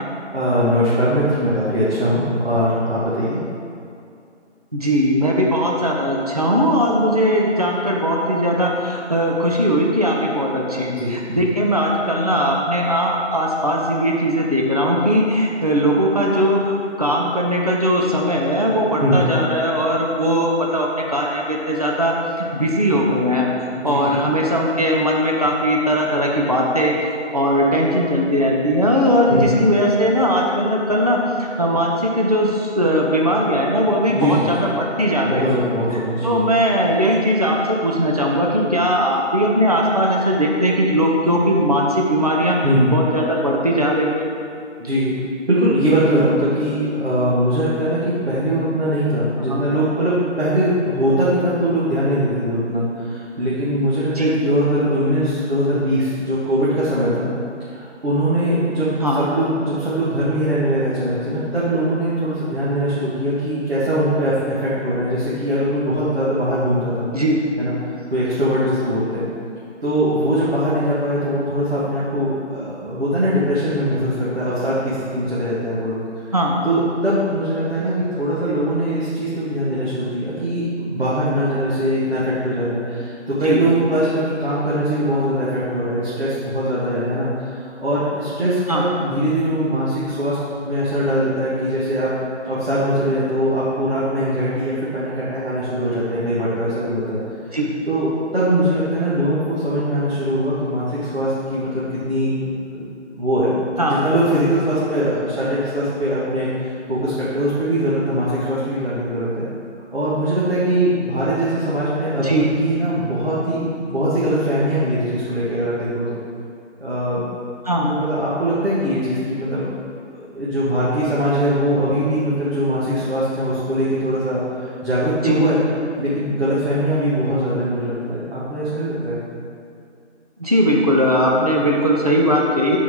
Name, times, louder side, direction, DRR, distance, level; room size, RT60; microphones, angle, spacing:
voice 1, 0.3-3.4 11.0-11.5 19.0-19.2 23.8-24.3 29.3-29.5 34.1-34.5 35.2-36.5 42.6-42.9 44.8-45.1 45.5-57.3 57.7-67.1 67.6-67.8 68.1-69.3 69.8-76.0 76.6-90.4 90.6-92.1 92.4-97.2 97.5-97.6 97.9-102.4 102.7-109.4 109.9-116.2 116.8-117.3 117.8-119.7 120.1-125.6 126.0-129.2, equal, 55° right, -9 dB, 1.7 m, -21 dB
voice 2, 4.7-23.5 23.8-26.9 27.3-35.6 35.9-42.6 42.9-44.2 49.5-49.6 54.2-54.4 59.0-59.3 67.1-67.4 76.3-76.6 83.4-83.6 88.7-88.9 97.5-97.7 103.8-104.0 112.2-112.5 117.7-117.9 125.2-125.4 130.4-132.8, equal, 35° right, -2 dB, 0.6 m, -19 dB
11.0 x 4.6 x 3.6 m, 2.4 s
figure-of-eight pair, 170°, 36 cm